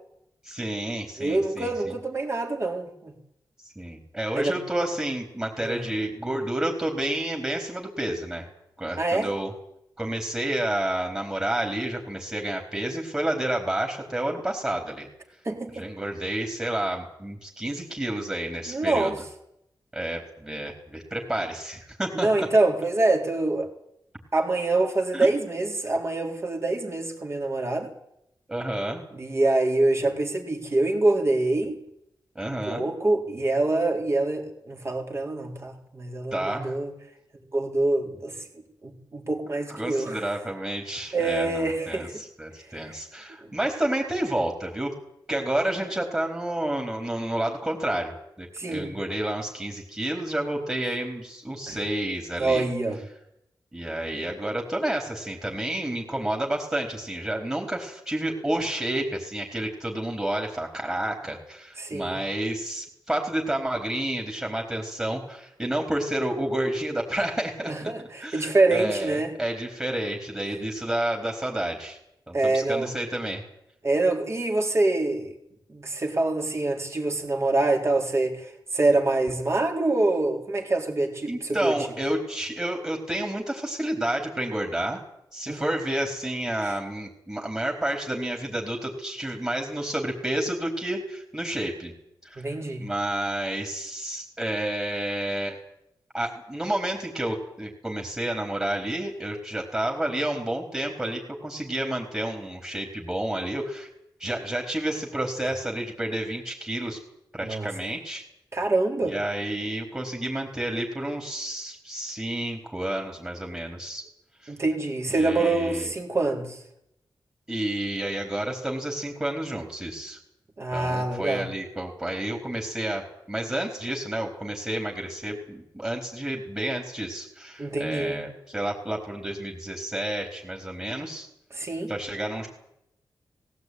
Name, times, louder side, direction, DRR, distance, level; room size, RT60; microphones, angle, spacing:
voice 1, 0.4-1.9 3.8-8.5 8.8-9.5 10.0-15.1 15.7-19.1 19.9-22.5 25.1-25.3 28.5-29.0 32.4-32.8 36.3-36.8 39.7-44.9 45.3-52.7 53.7-72.0 72.3-73.4 81.3-85.0 85.3-91.9 92.2-92.5 92.8-95.6 96.1-103.9 104.2-107.0 107.3-108.2 109.0-114.1 114.4-114.5 115.1-115.9 117.5-120.2 120.7-131.3 131.9-132.5, right 1 dB, 15° right, 1 dB, 4.2 m, -30 dB
voice 2, 1.2-3.1 4.3-4.6 5.6-5.8 9.0-9.3 15.5-15.9 18.7-19.2 22.1-23.7 24.3-27.9 29.1-31.8 32.4-36.9 37.5-38.3 38.8-40.3 41.1-42.1 42.8-43.0 48.5-48.9 51.7-51.8 52.4-53.0 61.8-62.2 67.7-69.3 72.3-72.9 73.8-75.3 75.7-81.7 85.5-85.7 86.6-86.7 92.4-92.9 107.4-107.7 108.5-109.2 114.5-116.6 120.6-121.5 127.6-128.2 131.5-131.9, right 2 dB, 35° right, 2 dB, 4.0 m, -25 dB
19.5 x 17.5 x 9.6 m, 0.78 s
wide cardioid pair, 125°, 8 cm